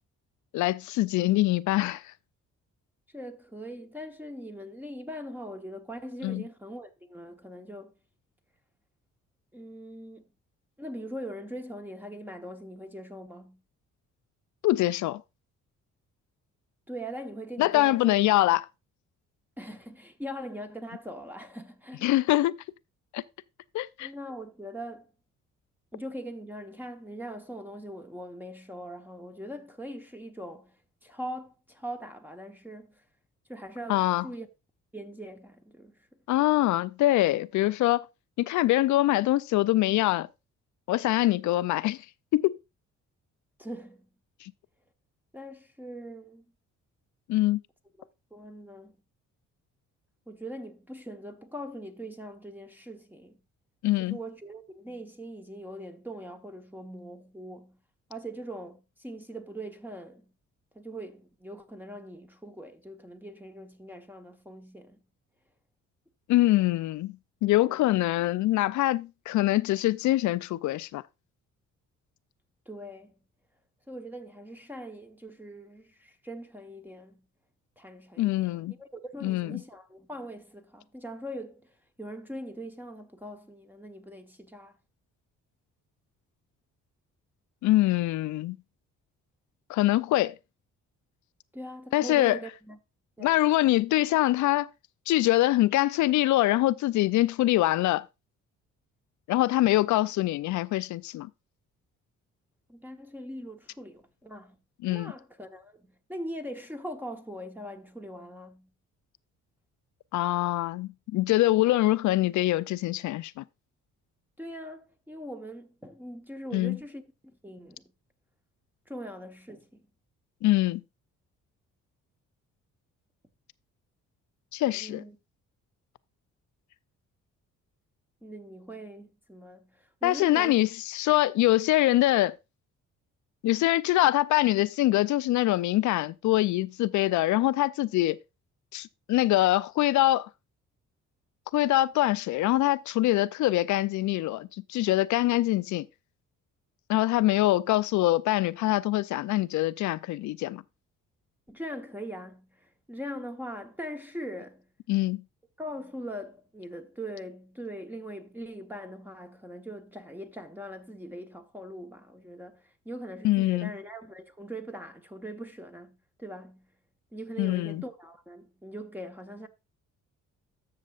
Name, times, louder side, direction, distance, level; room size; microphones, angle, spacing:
voice 1, 0.5-2.1 6.2-6.4 14.6-15.2 17.6-18.6 22.0-22.6 23.1-23.2 23.7-24.1 33.9-34.3 36.3-38.1 38.4-40.3 40.9-42.1 42.3-42.6 44.4-44.5 47.3-47.6 53.8-54.2 66.3-67.2 67.4-71.0 78.2-78.7 79.2-79.6 87.6-88.6 89.7-90.3 91.9-92.4 93.2-94.7 95.1-98.0 99.3-101.3 104.8-105.1 110.1-113.4 116.5-116.8 120.4-120.8 124.5-125.0 130.0-132.3 133.4-138.2 138.7-140.3 141.5-145.9 146.9-150.6 154.9-155.2 163.2-163.7 167.4-167.8, left 16 dB, 70° left, 0.4 m, -24 dB
voice 2, 3.1-7.9 9.5-10.2 10.8-13.6 16.9-18.2 19.6-22.1 24.0-25.1 25.9-33.0 33.5-34.5 34.9-36.1 43.6-44.1 45.3-46.4 48.0-48.9 50.3-53.4 54.0-57.8 58.1-60.2 60.7-65.0 67.7-68.0 72.7-73.2 73.9-77.2 77.8-84.8 91.5-92.8 93.2-93.4 102.7-104.6 104.9-108.7 114.4-117.9 118.9-119.8 124.7-125.2 128.2-130.5 151.5-154.7 155.6-166.7 167.1-169.5, equal, 5° right, 1.0 m, -41 dB
13.0 x 6.6 x 2.4 m
cardioid pair, 90°, 30 cm